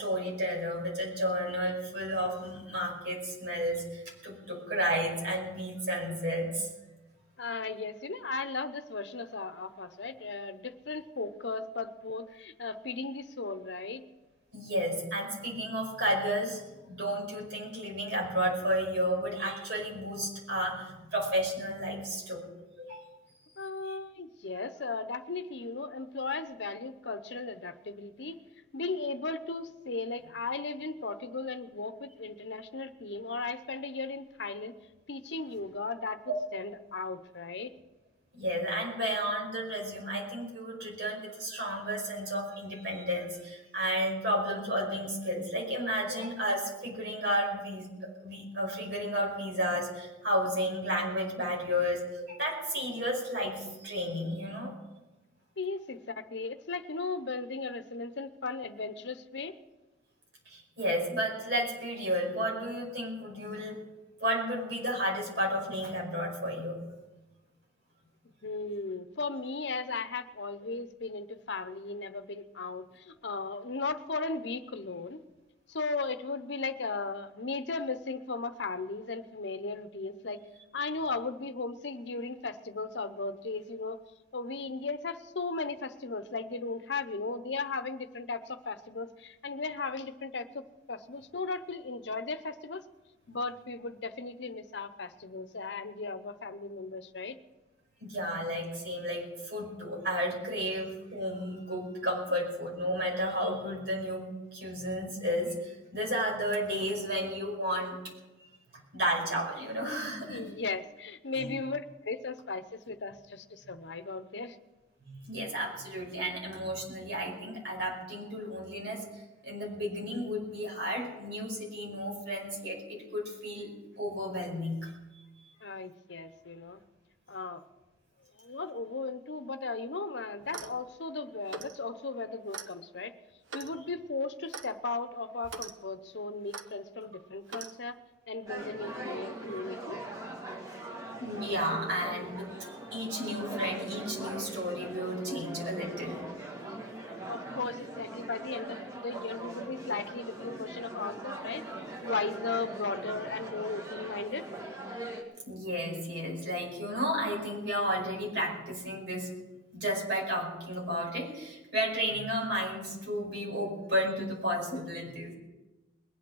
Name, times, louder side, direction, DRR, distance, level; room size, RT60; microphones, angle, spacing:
voice 1, 0.0-6.7 14.5-16.6 16.9-22.4 22.8-23.0 23.8-24.0 38.3-47.9 48.2-54.7 60.5-63.8 64.2-66.8 98.0-104.2 104.5-108.0 108.4-108.5 108.9-110.5 111.3-111.5 115.1-119.0 119.4-123.7 124.0-124.9 139.5-139.6 141.2-146.3 155.5-159.3 159.7-165.3, equal, 60° right, -1 dB, 5.2 m, -32 dB
voice 2, 7.4-14.0 23.6-28.4 28.7-34.7 35.1-36.2 36.5-37.7 55.6-59.5 68.4-75.2 75.7-80.4 80.7-84.0 84.3-92.8 93.3-97.4 110.3-114.6 125.6-126.8 127.3-127.6 128.4-133.1 133.5-138.0 138.3-140.0 147.3-154.4, left 3 dB, 65° left, 10 dB, 0.9 m, -36 dB
Clock, 130.4-130.8 131.5-131.8 132.5-132.7 133.5-133.7 134.5-134.7 135.4-135.7 136.5-136.7 137.5-137.7, right 4 dB, 85° right, 0.9 m, -41 dB
sound 1, 138.5-155.2, right 1 dB, 15° right, 2.1 m, -41 dB
21.5 x 8.7 x 6.3 m, 1.1 s
head